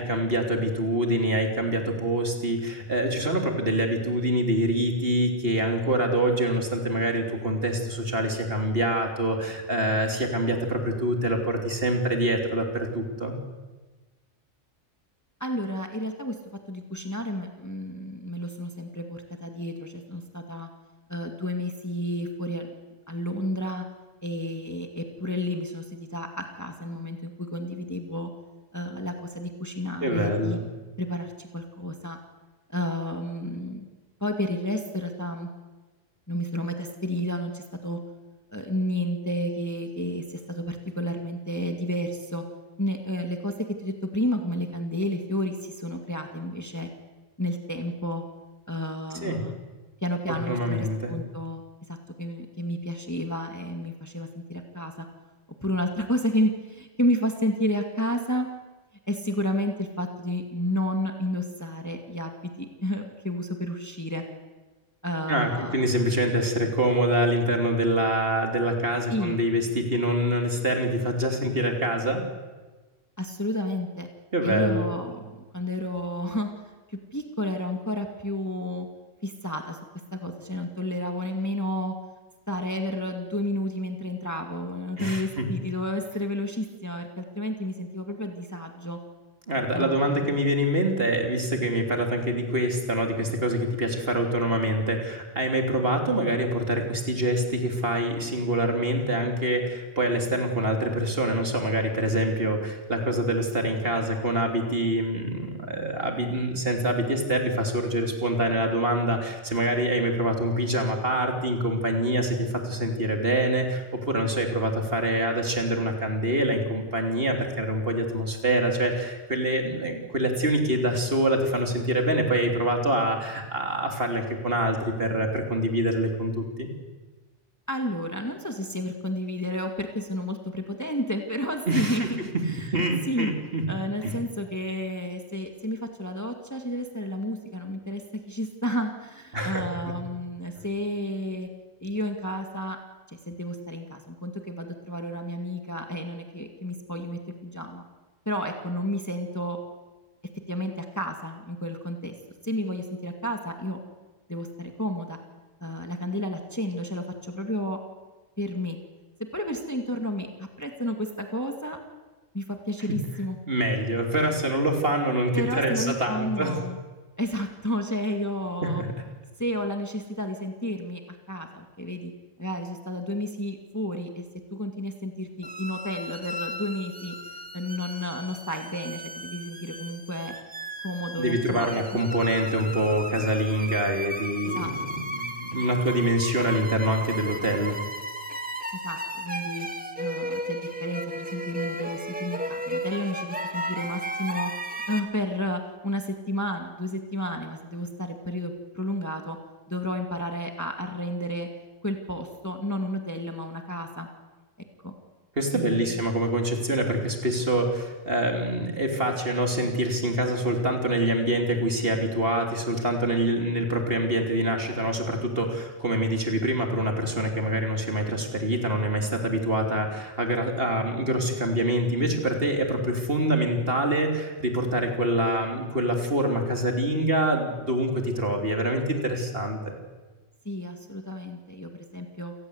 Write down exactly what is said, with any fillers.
cambiato abitudini, hai cambiato posti, ehm, ci sono proprio delle abitudini, dei riti che ancora ad oggi, nonostante magari il tuo contesto sociale sia cambiato, ehm, sia cambiata proprio tu, te la porti sempre dietro dappertutto? Allora, in realtà questo fatto di cucinare me mhmm, me lo sono sempre portata dietro, cioè sono stata, uhm, due mesi fuori a a Londra, ehm, e pure lì mi sono sentita a casa nel momento in cui condividevo, uhm, la cosa di Che cucinare, di bello. prepararci qualcosa. Uhm, poi per il resto in realtà non mi sono mai trasferita, non c'è stato, uhm, niente che che sia stato particolarmente diverso. Ne ehm, le cose che ti ho detto prima, come le candele, i fiori, si sono create invece nel tempo, Sì, uhm, piano piano mi sono resa autonomamente. conto esatto, che che mi piaceva e mi faceva sentire a casa. Oppure un'altra cosa che che mi fa sentire a casa è sicuramente il fatto di non indossare gli abiti che uso per uscire. Ah, qui Uhm quindi semplicemente essere comoda all'interno della della casa con Sì. dei vestiti non esterni ti fa già sentire a casa? Assolutamente. Che E bello. io quando ero più piccola ero ancora più fissata su questa cosa, cioè non tolleravo nemmeno stare per due minuti mentre entravo, ehm, con i vestiti, dovevo essere velocissima perché altrimenti mi sentivo proprio a disagio. Guarda, la domanda che Uhm mi viene in mente è, visto che mi hai parlato anche di questa, no, di queste cose che ti piace fare autonomamente, hai mai provato magari a portare questi gesti che fai singolarmente anche poi all'esterno con altre persone? Non so, magari per esempio la cosa dello stare in casa con abiti mhmm, ehm, abi mhmm, senza abiti esterni fa sorgere spontanea la domanda se magari hai mai provato un pigiama party in compagnia, se ti ha fatto sentire bene, oppure non so, hai provato a fare ad accendere una candela in compagnia per creare un po' di atmosfera, cioè quelle ehm, quelle azioni che da sola ti fanno sentire bene, poi hai provato a a farle anche con altri per per condividerle con tutti? Allora, non so se sia per condividere o perché sono molto prepotente, però sì, sì, uhm, nel senso che se se mi faccio la doccia ci deve stare la musica, non mi interessa chi ci sta. Uhm, se io in casa cioè se devo stare in casa, un conto è che vado a trovare una mia amica e non è che che mi spoglio, metto il pigiama, però ecco non mi sento effettivamente a casa in quel contesto. Se mi voglio sentire a casa io devo stare comoda, uhm, la candela l'accendo, cioè lo faccio proprio per me. Se poi le persone intorno a me apprezzano questa cosa, mi fa piacerissimo. Meglio, però se non lo fanno non ti Però se non lo interessa tanto. fanno esatto, cioè io se ho la necessità di sentirmi a casa, perché vedi magari so stata due mesi fuori e se tu continui a sentirti in hotel per due mesi, ehm, non non stai bene, cioè ti devi sentire comunque comodo Devi nel tuo trovare una posto. componente un po' casalinga e Esatto. di una tua dimensione all'interno anche dell'hotel. Esatto, quindi, uhm, c'è differenza tra sentirmi in hotel e sentirmi a casa. In hotel mi ci posso sentire massimo, uhm, per una settimana, due settimane, ma se devo stare un periodo prolungato dovrò imparare a a rendere quel posto non un hotel ma una casa, ecco. Questa è bellissima come concezione perché spesso, ehm, è facile, no, sentirsi in casa soltanto negli ambienti a cui si è abituati, soltanto nel nel proprio ambiente di nascita, no, soprattutto come mi dicevi prima, per una persona che magari non si è mai trasferita, non è mai stata abituata a gra a grossi cambiamenti. Invece per te è proprio fondamentale riportare quella quella forma casalinga dovunque ti trovi, è veramente interessante. Sì, assolutamente. Io per esempio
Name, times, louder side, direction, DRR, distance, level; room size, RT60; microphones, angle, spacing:
voice 1, 0.0-13.4 30.0-30.6 49.2-49.4 50.3-51.1 65.3-72.2 74.3-74.9 85.0-85.5 89.5-126.7 131.7-132.3 132.7-133.6 134.0-134.1 139.3-139.9 163.5-166.6 168.6-168.9 181.2-187.8 205.4-229.7, right 1 dB, 45° right, 3 dB, 3.5 m, -25 dB
voice 2, 15.4-16.4 16.7-20.7 21.1-22.7 23.1-23.8 24.2-28.3 28.7-30.6 31.0-32.2 32.7-33.8 34.2-35.5 36.3-38.0 38.5-42.4 42.8-43.5 43.8-46.9 47.4-48.2 48.7-49.6 50.0-51.6 52.2-55.1 55.6-58.5 59.1-64.2 65.0-65.8 69.1-69.4 73.2-74.1 74.4-76.5 76.9-78.9 79.2-79.8 80.1-81.9 82.5-89.0 89.7-90.4 127.7-133.3 133.7-141.5 141.8-142.8 143.3-147.8 148.3-149.6 150.5-152.1 152.4-153.8 154.3-155.2 155.6-157.8 158.4-158.8 159.3-161.8 162.3-163.4 165.3-166.8 167.2-168.8 169.4-171.0 171.3-172.1 172.4-174.3 174.5-177.2 177.5-180.3 180.8-181.7 184.4-184.7 188.8-189.7 190.0-194.5 194.9-199.4 199.7-201.5 201.8-204.1 204.8-204.9 205.5-206.0 230.5-232.3, equal, 15° left, 4 dB, 2.2 m, -31 dB
sound 1, 175.4-195.0, right 1 dB, 5° right, 2.1 m, -35 dB
28.5 x 19.0 x 8.1 m, 1.2 s
omnidirectional pair, 1.3 m